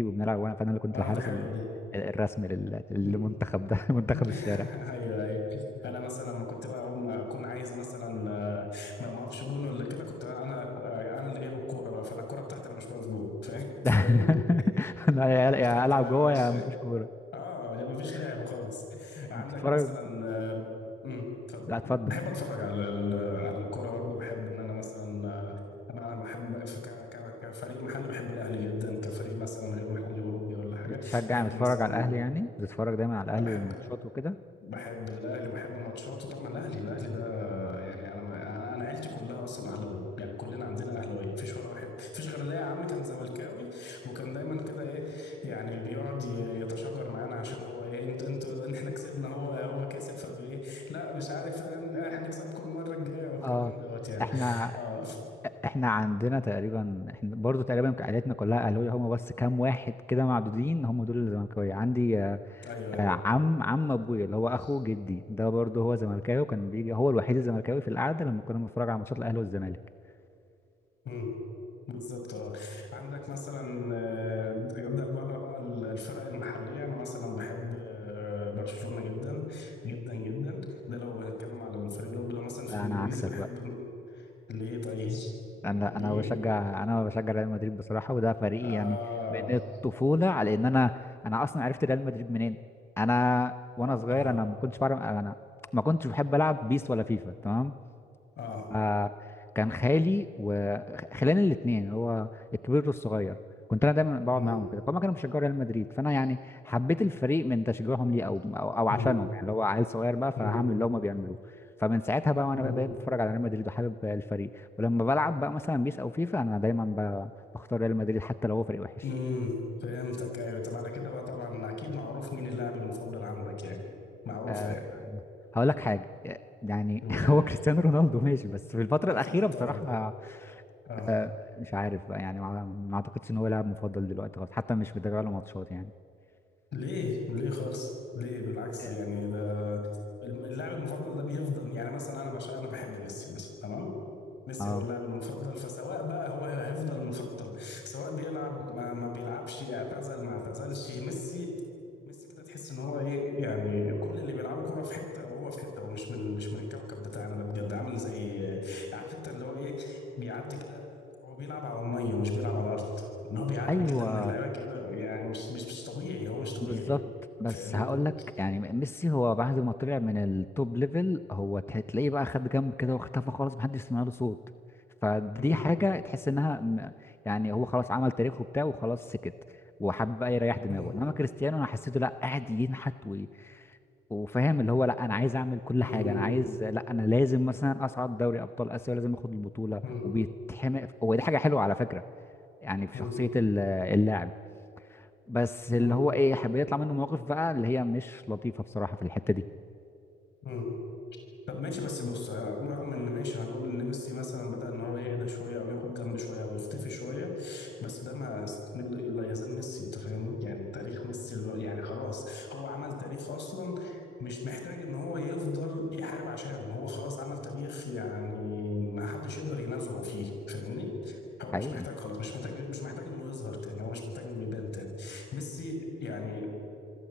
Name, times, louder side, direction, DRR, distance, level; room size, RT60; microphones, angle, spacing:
voice 1, 0.0-1.5 1.9-4.7 13.8-17.1 18.1-18.3 19.3-20.0 21.7-22.1 30.9-34.4 53.4-53.7 54.2-54.7 55.6-62.7 63.0-69.8 82.7-83.5 85.6-89.0 89.3-92.6 93.0-95.3 95.7-97.7 98.7-103.4 103.7-118.9 124.5-124.7 125.5-130.6 131.1-131.3 131.6-135.9 138.8-138.9 144.6-144.8 163.7-164.3 166.6-167.0 167.4-168.1 168.4-174.4 175.0-179.3 179.8-183.8 184.1-192.0 192.6-194.3 194.9-199.4 221.5-221.9, left 2 dB, 10° left, 12 dB, 0.7 m, -29 dB
voice 2, 0.9-1.7 3.0-3.2 4.1-13.7 13.9-14.3 15.3-16.6 17.3-20.6 21.0-25.6 25.9-32.1 33.4-33.8 34.6-55.2 62.6-63.1 71.0-71.4 71.9-85.3 85.7-86.3 88.6-89.5 93.9-94.4 98.4-98.7 104.3-104.5 106.1-106.2 108.9-109.1 110.4-110.6 112.5-112.8 119.0-123.8 124.2-124.8 127.0-127.4 129.1-129.8 130.8-131.1 136.7-139.9 140.2-143.9 144.5-151.6 152.1-166.9 167.5-167.9 175.3-175.6 180.7-180.9 185.8-186.3 189.8-190.1 192.9-193.2 195.8-196.1 200.4-200.7 201.5-226.5, left 3 dB, 60° left, 4 dB, 6.7 m, -36 dB
26.5 x 23.5 x 8.8 m, 2.9 s
cardioid pair, 90°, 20 cm